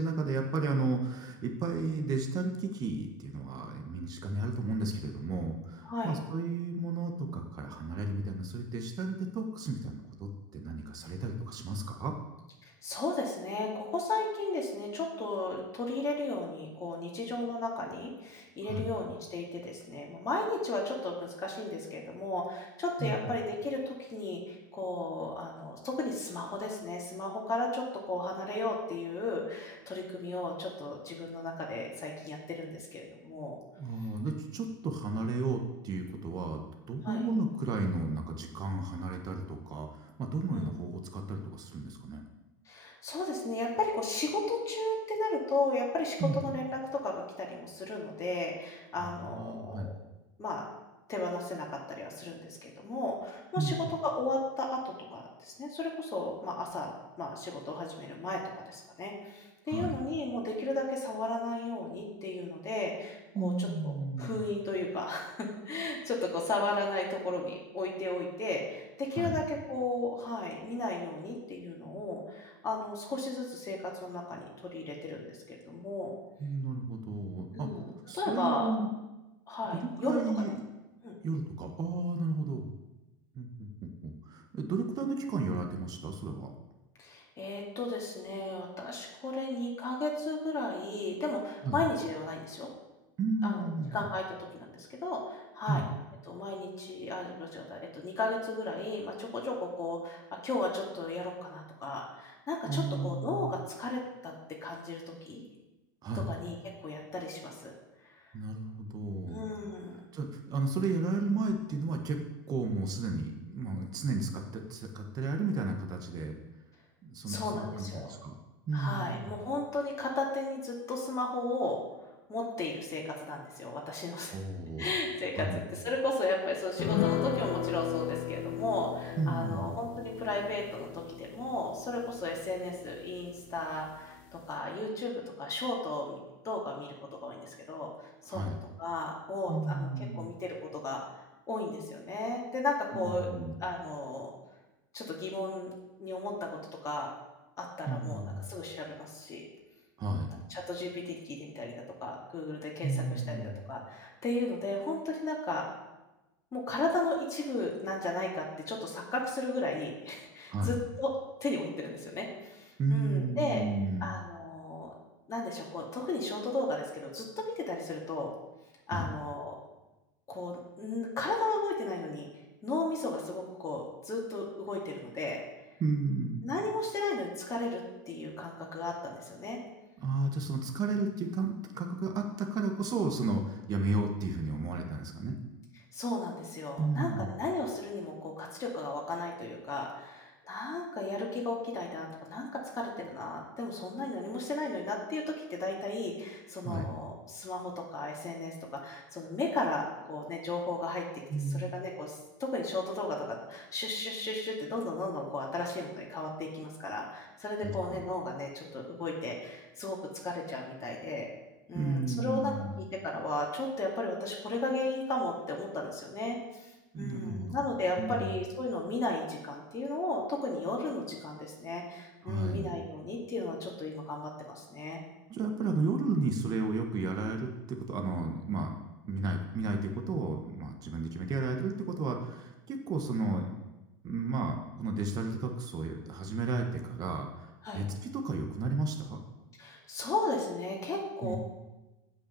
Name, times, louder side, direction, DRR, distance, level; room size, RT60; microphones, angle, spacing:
voice 1, 0.0-12.2 18.6-18.8 23.0-23.3 33.8-42.2 46.2-46.4 49.0-49.9 53.6-53.9 59.7-60.0 63.3-64.4 69.1-69.4 76.4-77.7 78.1-78.9 79.7-80.6 81.2-82.7 83.3-86.5 91.6-91.8 93.2-94.0 95.6-95.9 102.6-103.5 106.0-106.3 108.3-109.4 110.1-112.2 112.5-116.4 117.0-118.3 118.7-119.3 124.3-124.9 125.4-125.6 129.2-129.8 138.3-138.6 139.5-140.2 142.9-143.5 147.9-148.4 150.0-150.3 152.8-153.5 160.5-160.8 162.8-164.1 168.9-169.1 175.8-176.4 180.0-185.4 186.8-187.4 196.6-196.9 201.3-201.7 207.6-208.0 211.7-212.7 216.9-217.6 218.0-218.3 222.2-222.8 225.3-233.5 234.0-237.5 237.7-239.2 241.2-241.4, right 3 dB, 35° right, 3 dB, 1.4 m, -33 dB
voice 2, 5.9-6.2 12.8-33.6 37.0-37.2 40.5-40.7 42.7-46.2 46.4-49.8 50.4-50.6 51.1-63.7 64.2-76.1 77.5-78.7 79.5-80.4 81.0-81.2 87.0-92.7 93.4-94.2 94.5-95.8 96.3-104.3 104.6-105.4 106.3-106.5 106.8-107.7 108.0-108.3 109.3-110.0 117.2-118.1 118.7-121.8 122.3-124.4 124.8-136.2 136.4-139.9 140.1-141.0 141.5-143.3 143.6-144.3 144.9-145.7 146.0-147.1 147.6-149.4 150.3-151.7 152.0-155.7 156.5-161.1 161.4-163.6 164.0-164.9 165.3-168.3 168.9-169.5 170.3-172.3 172.6-175.4 176.4-177.8 178.1-179.6 185.9-201.0 201.5-210.0 210.2-211.3 211.7-225.0 237.6-237.8 239.6-241.4, left 2 dB, 30° left, -1 dB, 2.3 m, -35 dB
sound 1, 126.8-133.6 133.9-134.0 134.3-134.5, left 15 dB, 55° left, 0.4 m, -36 dB
8.8 x 5.8 x 6.9 m, 1.0 s
hypercardioid pair, 90°, 11 cm